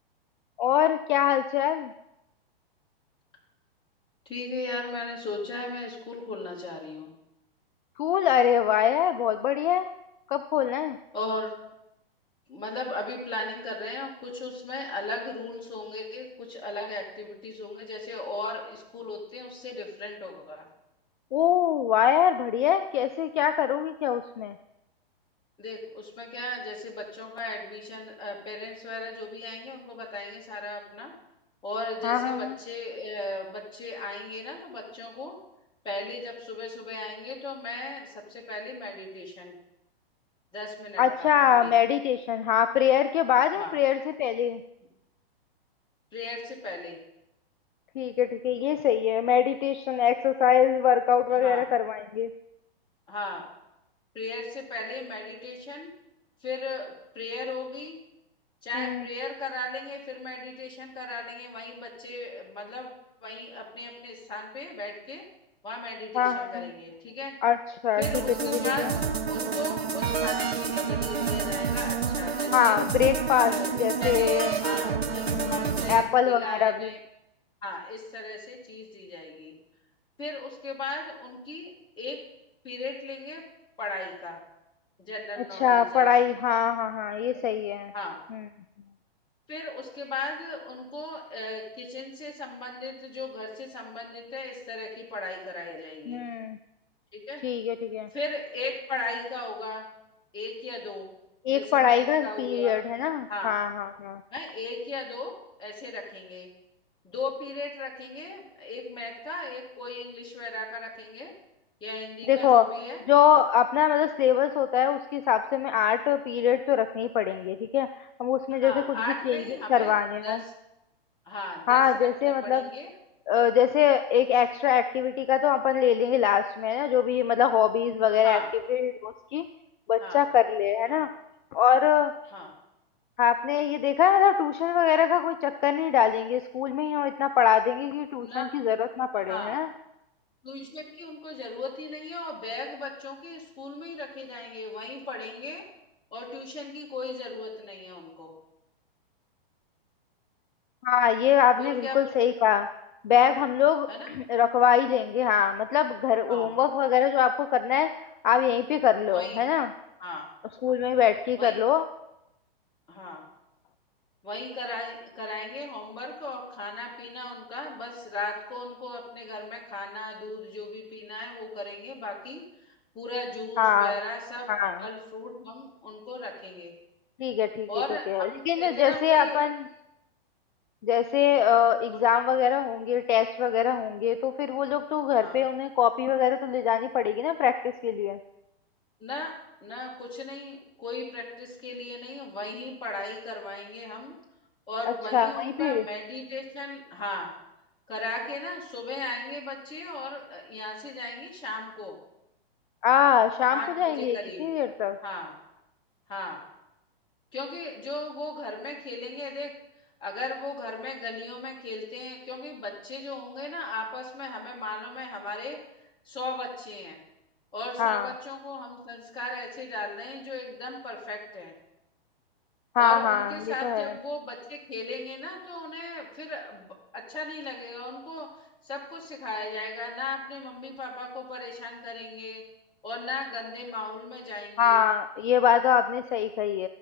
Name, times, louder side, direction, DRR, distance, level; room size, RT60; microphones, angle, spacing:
voice 1, 0.6-1.9 8.0-9.9 10.3-11.0 21.3-24.5 32.0-32.6 41.0-44.6 48.0-52.3 58.7-59.1 66.1-66.7 67.4-69.0 72.5-74.5 75.3-76.9 85.4-87.9 88.3-88.5 96.1-96.6 97.4-98.1 101.5-104.2 112.3-112.7 113.1-120.4 121.7-122.7 123.3-129.5 129.9-131.1 131.5-132.1 133.2-139.7 150.8-152.7 153.0-157.9 158.2-159.7 160.6-161.9 173.6-173.9 174.5-174.9 177.2-179.6 180.8-188.2 194.8-195.9 202.8-205.0 217.8-218.1 222.7-224.0 234.6-236.7, left 10 dB, 50° left, 12 dB, 0.5 m, -24 dB
voice 2, 4.3-7.1 11.1-11.5 12.5-20.7 25.6-31.1 31.6-35.4 35.8-39.6 40.5-41.7 43.6-43.8 46.1-47.0 51.4-51.7 53.1-53.4 54.1-55.9 56.4-58.0 58.6-62.9 63.2-65.2 65.6-67.4 68.0-72.8 73.4-73.7 74.0-75.2 75.5-77.0 77.6-79.6 80.2-82.2 82.6-83.4 83.8-84.4 85.0-86.2 87.3-87.5 87.9-88.2 89.5-96.2 97.1-97.4 98.1-99.9 100.3-101.1 101.5-102.8 103.3-103.5 104.3-106.5 107.0-111.3 111.8-113.0 118.5-120.0 120.2-120.4 121.3-122.9 128.1-128.5 130.0-130.2 130.9-131.0 132.3-132.5 138.2-138.5 139.1-139.6 140.4-145.6 146.1-148.3 151.6-152.1 153.9-154.1 156.3-156.5 159.1-159.4 160.0-160.3 161.3-161.5 162.9-163.2 164.2-172.4 172.9-174.5 174.8-176.7 177.7-179.4 181.3-181.5 181.9-182.0 185.2-185.4 189.0-189.3 189.6-194.1 194.7-197.3 197.9-202.0 203.5-204.5 205.0-205.3 206.1-206.4 207.3-209.5 210.0-215.6 216.1-217.0 217.5-221.5 222.8-232.4 232.8-234.8, left 2 dB, 15° left, -1 dB, 2.3 m, -36 dB
sound 1, 68.0-76.0, right 5 dB, 85° right, 1.0 m, -29 dB
12.5 x 5.9 x 5.5 m, 0.87 s
hypercardioid pair, 125°, 30 cm